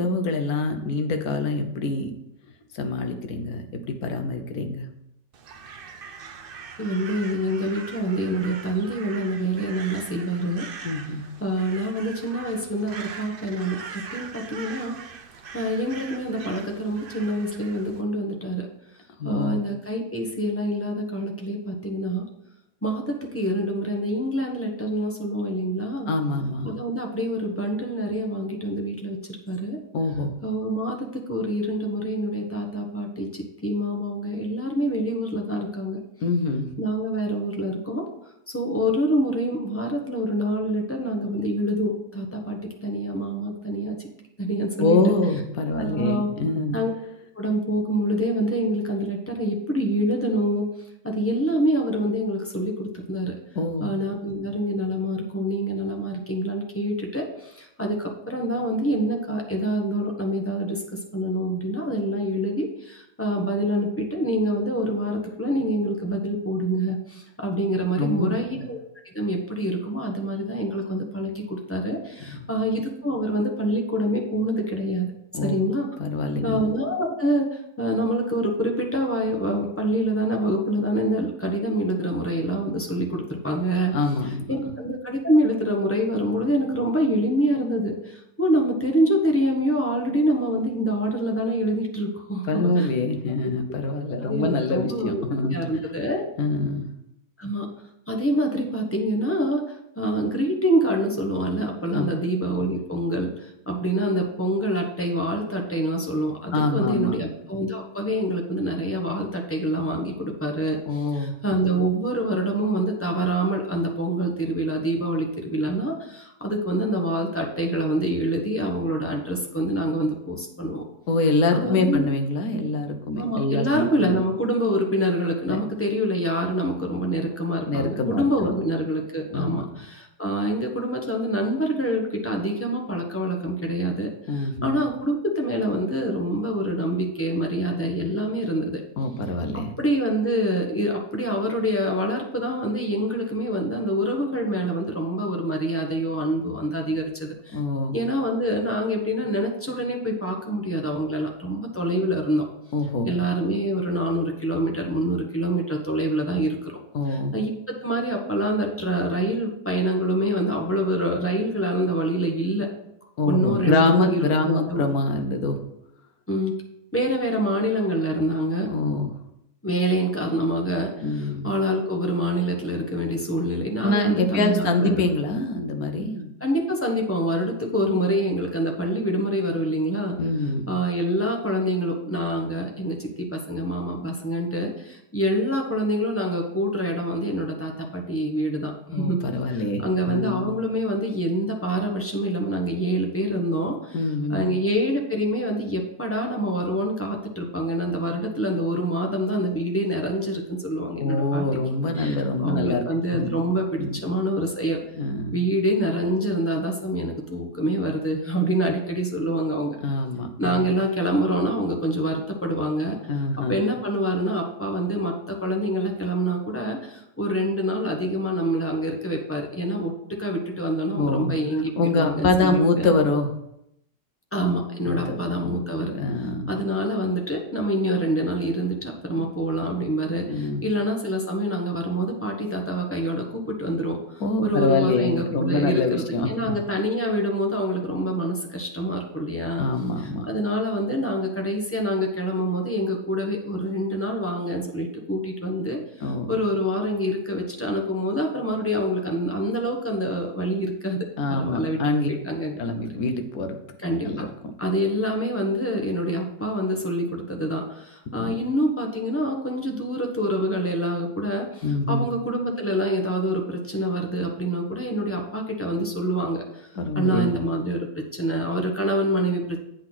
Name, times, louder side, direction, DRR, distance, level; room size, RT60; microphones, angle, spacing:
voice 1, 0.0-2.1 2.7-4.9 10.8-11.3 19.2-19.6 26.1-26.7 29.9-30.3 36.2-36.7 44.8-46.7 53.6-53.9 68.0-68.7 72.3-72.4 75.3-75.6 76.0-76.6 83.9-84.5 92.5-95.6 96.4-96.9 101.9-102.1 106.5-107.2 110.9-111.4 121.1-124.2 125.5-125.6 127.7-128.6 129.3-129.6 134.3-134.8 139.0-139.7 147.5-148.0 152.7-153.1 156.9-157.3 163.2-165.6 168.7-169.1 171.0-171.5 173.8-176.3 180.2-180.7 188.9-190.6 193.9-194.4 201.0-202.8 203.1-203.4 203.8-204.0 205.0-205.4 209.8-210.7 213.1-213.6 221.0-221.4 221.8-223.3 224.9-225.2 225.4-225.6 225.9-226.5 229.2-229.3 230.3-230.7 234.2-236.6 239.6-240.2 246.0-246.3 251.2-252.1 252.6-253.6 254.0-254.3 258.1-258.3 261.6-262.1 266.7-267.3, left 2 dB, 65° left, 5 dB, 1.3 m, -25 dB
Crow, 5.3-18.0, right 6 dB, 80° right, 0.4 m, -41 dB
voice 2, 6.8-10.7 11.4-15.0 15.5-18.7 19.2-22.3 22.8-26.1 26.6-29.2 29.5-29.8 30.4-36.0 36.8-38.0 38.5-44.0 44.4-45.0 45.7-46.3 46.7-46.9 47.4-50.7 51.0-53.4 53.8-68.8 69.1-75.1 75.4-75.9 76.4-83.9 84.5-92.9 93.4-93.5 94.2-95.2 95.5-96.2 97.4-97.7 98.1-120.8 121.5-122.0 123.2-138.8 139.8-147.6 147.9-152.4 153.0-156.8 157.1-162.7 163.2-164.9 166.3-166.5 166.9-168.7 169.6-175.0 176.4-180.2 180.7-189.2 189.5-194.0 194.3-201.4 202.0-204.8 205.3-209.8 210.4-213.0 213.5-222.9 224.3-225.9 226.5-239.6 240.3-245.8 246.3-251.8 252.1-252.5 253.8-254.3 254.6-266.7 266.9-269.6, right 1 dB, 10° left, 1 dB, 0.7 m, -26 dB
8.6 x 3.9 x 6.1 m, 0.79 s
omnidirectional pair, 1.8 m